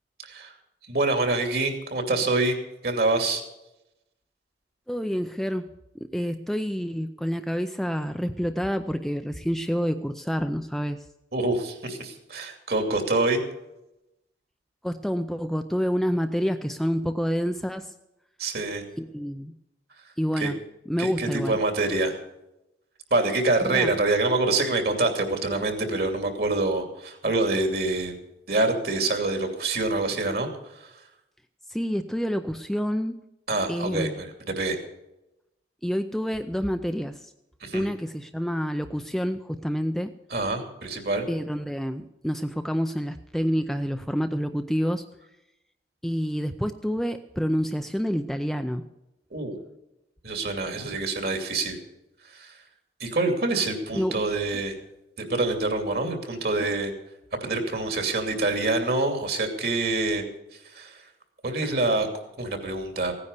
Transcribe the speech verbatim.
Buenas, buenas Vicky, ¿cómo estás hoy? ¿Qué andabas? Todo bien, Ger. Eh, estoy con la cabeza re explotada porque recién llego de cursar, ¿no sabes? Uh, ¿cómo costó hoy? Costó un poco. Tuve unas materias que son un poco densas Sí. y, y bueno, ¿Qué, me qué, qué gusta tipo de igual. materia? Va, ¿de qué carrera en Mira, realidad? Que no me acuerdo, sé que me contaste oportunamente, pero no me acuerdo. Algo de, de, de artes, algo de locución, algo así era, ¿no? sí, estudio locución Ah, ok, eh, me, le pegué. y hoy tuve dos materias. Una que Ujú. se llama locución, justamente, Ah, principal. eh, donde nos enfocamos en las técnicas de los formatos locutivos, y después tuve pronunciación del italiano. Uh, eso suena, eso sí que suena difícil. ¿Y cuál, cuál es el punto No, de, de, perdón que interrumpo, ¿no? El punto de aprender pronunciación de italiano, o sea que, ¿cuál es la, cómo es la pregunta?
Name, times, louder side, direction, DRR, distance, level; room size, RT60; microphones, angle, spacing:
voice 1, 0.9-2.6 2.8-3.4 11.3-13.4 18.4-18.8 20.4-20.5 21.0-22.2 23.1-28.2 28.5-30.5 30.7-30.9 33.5-34.3 34.6-34.8 37.6-37.9 40.3-41.2 49.3-49.6 50.2-51.8 52.3-52.6 53.0-54.7 55.3-56.9 57.4-60.2 60.7-61.0 61.4-62.1 62.4-63.1, right 2 dB, 55° right, 5 dB, 2.7 m, -26 dB
voice 2, 4.9-5.7 6.0-11.0 14.8-17.9 19.0-19.5 20.2-20.6 20.9-21.6 23.6-23.9 31.7-33.2 33.7-34.2 35.8-37.2 37.7-40.1 41.3-45.0 46.0-48.8 50.9-51.0 53.9-54.2, equal, ahead, 7 dB, 0.5 m, -28 dB
16.5 x 9.7 x 6.6 m, 0.90 s
head